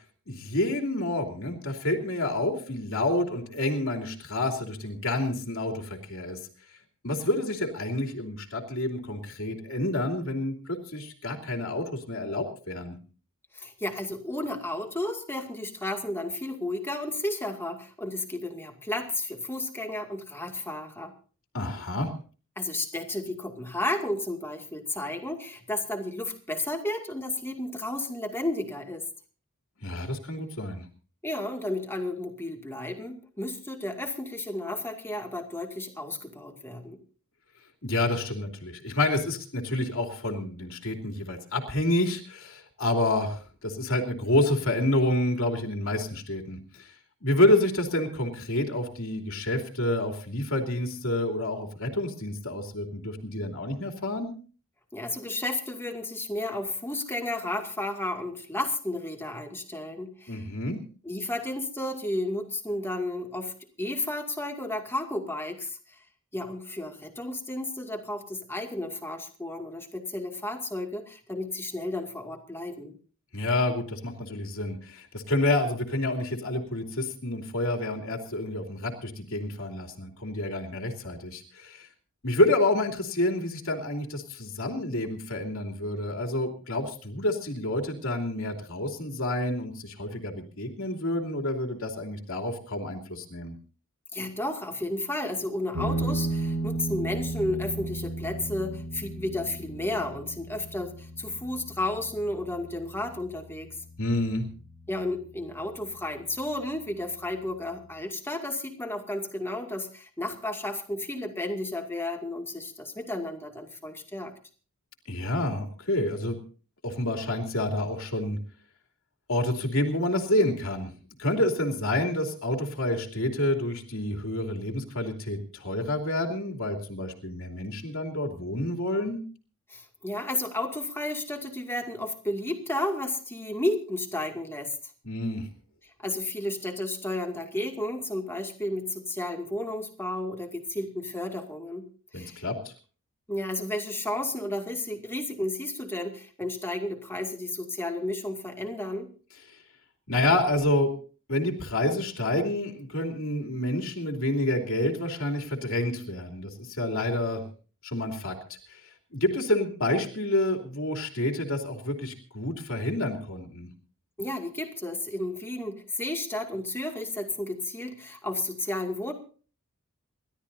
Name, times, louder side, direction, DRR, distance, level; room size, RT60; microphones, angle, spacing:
voice 1, 0.3-6.4 7.0-13.0 21.5-22.1 29.8-30.8 37.8-46.9 47.2-54.3 60.3-60.8 73.3-81.9 82.2-93.5 104.0-104.5 115.1-116.4 116.8-118.4 119.3-120.9 121.2-129.2 135.0-135.5 142.1-142.7 150.1-150.9 151.3-157.4 157.8-158.3 158.7-158.8 159.1-163.7, left 1 dB, 65° left, 3 dB, 2.9 m, -28 dB
voice 2, 13.5-21.1 22.6-29.0 31.2-37.0 54.9-60.4 61.0-63.5 63.8-65.8 66.3-73.0 94.1-103.7 104.9-114.3 129.7-134.7 136.0-141.9 142.1-142.4 143.3-149.1 164.2-169.1, left 1 dB, 10° left, 3 dB, 2.3 m, -32 dB
Clean E str pick, 95.7-104.8, right 2 dB, 65° right, 5.6 m, -34 dB
28.5 x 13.0 x 2.7 m, 0.39 s
head